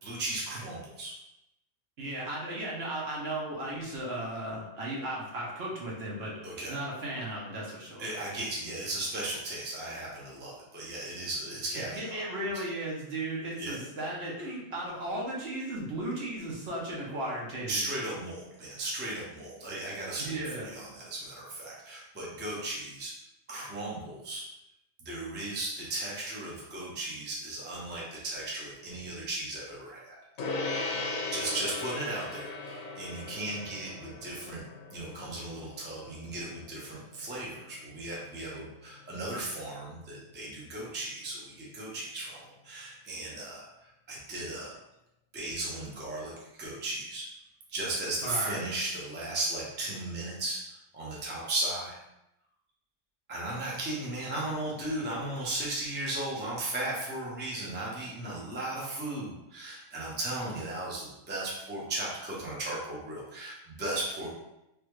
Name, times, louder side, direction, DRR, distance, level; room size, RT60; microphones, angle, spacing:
voice 1, 0.0-1.1 6.4-6.8 8.0-12.2 13.6-13.8 17.7-23.1 23.5-24.5 25.0-30.1 31.3-34.6 34.9-42.4 42.6-43.6 44.1-44.7 45.3-47.2 47.7-50.6 50.9-51.9 53.3-64.3, right 2 dB, 15° right, -5 dB, 0.4 m, -36 dB
voice 2, 2.0-6.3 6.7-8.1 12.0-17.8 20.2-20.7 48.2-48.7, right 1 dB, 55° right, -4 dB, 0.9 m, -35 dB
Gong, 30.4-40.1, left 3 dB, 80° left, 1.0 m, -39 dB
3.4 x 2.2 x 3.0 m, 0.88 s
omnidirectional pair, 1.4 m